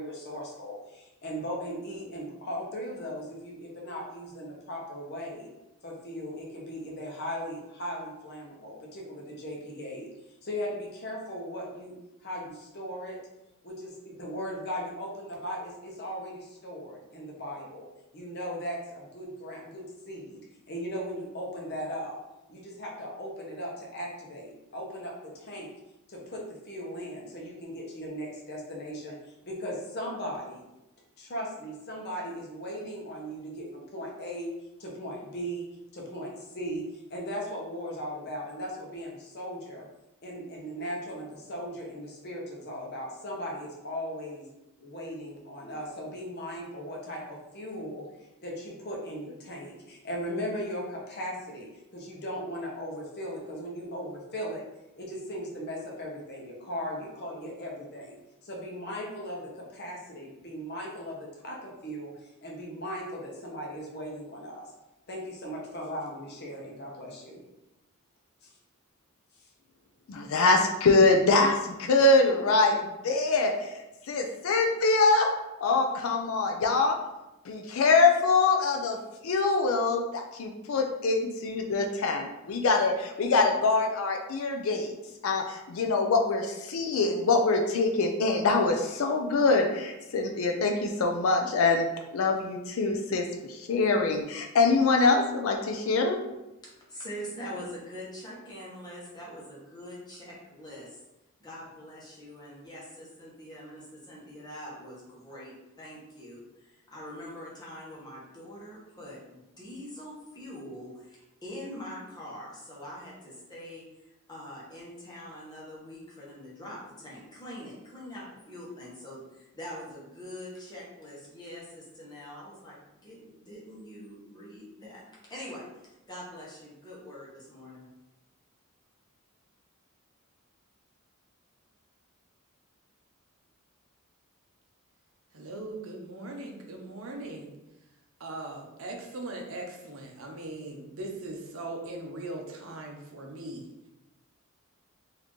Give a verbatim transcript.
resourceful. And both and eat and all three of those, if you if they're not used in the proper way for fuel, it can be they're highly highly flammable, particularly the J P As. So you have to be careful what you how you store it, which is the word of God. You open the Bible, it's, it's already stored in the Bible. You know that's a good ground, good seed, and you know when you open that up, you just have to open it up to activate, open up the tank to put the fuel in so you can get to your next destination, because somebody, trust me, somebody is waiting on you to get from point A to point B to point C, and that's what war is all about, and that's what being a soldier in, in the natural and the soldier in the spiritual is all about. Somebody is always waiting on us, so be mindful what type of fuel that you put in your tank, and remember your capacity, because you don't want to overfill it, because when you overfill it, it just seems to mess up everything, your car, your car, your everything. So be mindful of the capacity, be mindful of the type of fuel, and be mindful that somebody is waiting on us. Thank you so much for allowing me to share, and God bless you. That's good. That's good right there. Sis Cynthia, oh, come on, y'all. Be careful of the fuel that you put into the tank. We gotta, we gotta guard our ear gates. Uh, you know, what we're seeing, what we're taking in. That was so good, Cynthia. Thank you so much. And love you too, sis, for sharing. Anyone else would like to share? Sis, that was a good check-in list. That was a good checklist. God bless you. And yes, Sis Cynthia, Mister Cynthia, that was great. Thank you. I remember a time when my daughter put diesel fuel in my car, so I had to stay uh, in town another week for them to drop the tank, clean it, clean out the fuel thing. So that was a good checklist. Yes, Sister Nell. I was like, didn't you read that? Anyway, God bless you. Good word this morning. Hello, good morning, good morning. Uh, excellent, excellent. I mean, this is so in real time for me.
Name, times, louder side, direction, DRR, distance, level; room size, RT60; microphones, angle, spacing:
voice 1, 0.0-5.5 5.8-10.1 10.4-11.9 12.2-13.2 13.6-17.9 18.1-20.4 20.7-22.2 22.5-25.7 26.1-29.1 29.5-30.6 31.2-34.5 34.8-35.7 35.9-36.8 37.1-39.8 40.2-44.4 44.8-48.0 48.4-54.6 55.0-64.7 65.1-67.4 68.4-68.5, equal, 50° left, -2 dB, 0.8 m, -38 dB
voice 2, 70.1-75.3 75.6-77.0 77.4-79.0 79.2-84.9 85.2-91.9 92.1-96.2, left 3 dB, 65° left, 3 dB, 0.4 m, -24 dB
voice 3, 96.9-101.0 101.4-125.0 125.3-125.6 126.0-127.8, equal, 20° left, -5 dB, 1.1 m, -44 dB
voice 4, 135.3-137.5 138.2-143.7, right 2 dB, 65° right, 1 dB, 0.7 m, -39 dB
4.1 x 2.7 x 3.0 m, 0.96 s
head